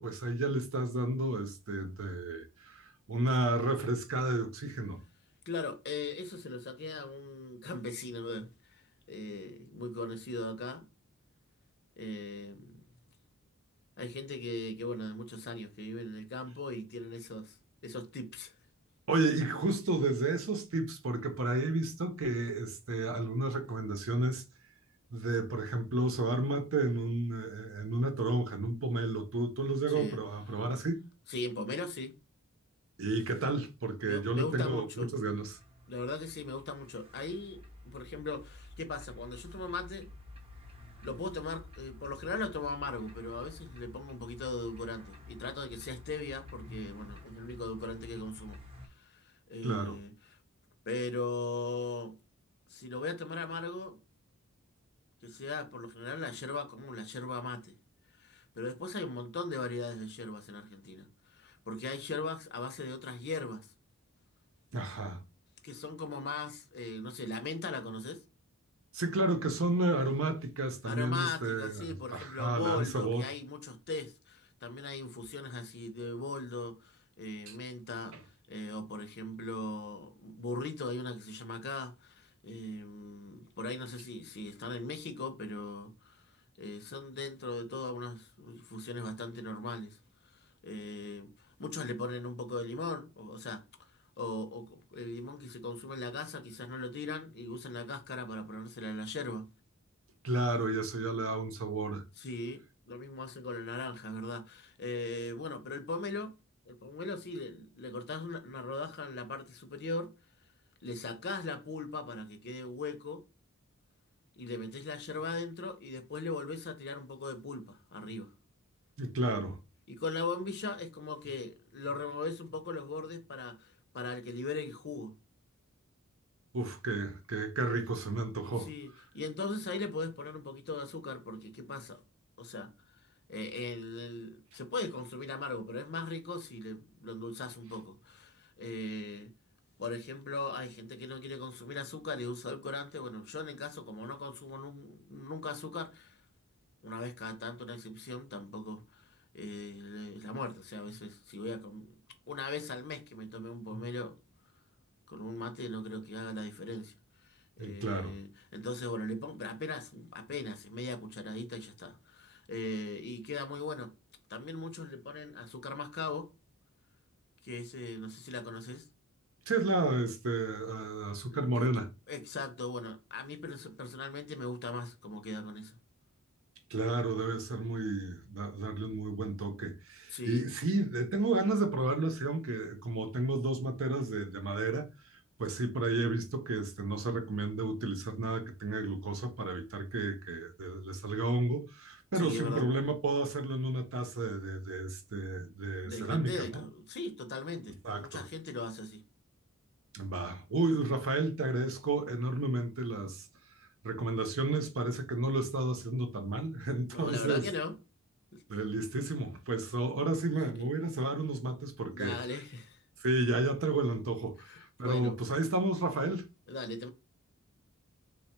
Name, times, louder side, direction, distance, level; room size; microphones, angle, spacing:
voice 1, 0.0-2.8 3.1-5.0 19.1-24.4 25.1-31.0 33.0-35.5 49.6-50.0 64.7-65.2 68.9-71.8 72.1-73.3 77.5-77.6 100.2-102.0 119.0-119.6 126.5-128.7 157.6-158.2 169.5-171.9 176.7-184.9 185.4-196.6 197.8-198.2 199.9-203.2 203.8-207.5 208.5-212.2 213.0-214.4 214.8-216.3, right 2 dB, 70° right, 0.8 m, -32 dB
voice 2, 5.5-8.8 9.1-10.9 12.0-12.8 14.0-17.5 17.8-18.5 29.9-30.2 31.3-32.1 34.0-35.1 35.9-40.1 41.0-48.6 49.0-49.1 49.5-50.4 50.9-52.2 52.7-54.0 55.2-57.8 58.2-61.1 61.3-63.7 65.6-68.2 70.9-78.2 78.5-86.2 86.6-90.0 90.6-91.3 91.6-93.6 94.2-99.5 102.2-106.3 106.7-110.1 110.8-113.2 114.4-118.3 119.9-125.1 128.6-132.0 132.4-132.7 133.3-139.3 139.8-146.1 146.8-149.0 149.3-151.9 152.3-154.1 155.1-156.9 157.6-163.9 164.3-166.3 167.4-168.8 171.3-171.4 172.1-175.7 180.1-180.5 192.1-192.7 195.8-199.0 206.9-207.8 208.3-208.4 210.3-210.7 211.9-212.8 214.4-215.2 216.5-216.9, left 3 dB, 50° left, 0.7 m, -39 dB
sound 1, 35.4-48.9, left 2 dB, 25° right, 0.8 m, -51 dB
3.3 x 2.2 x 4.3 m
head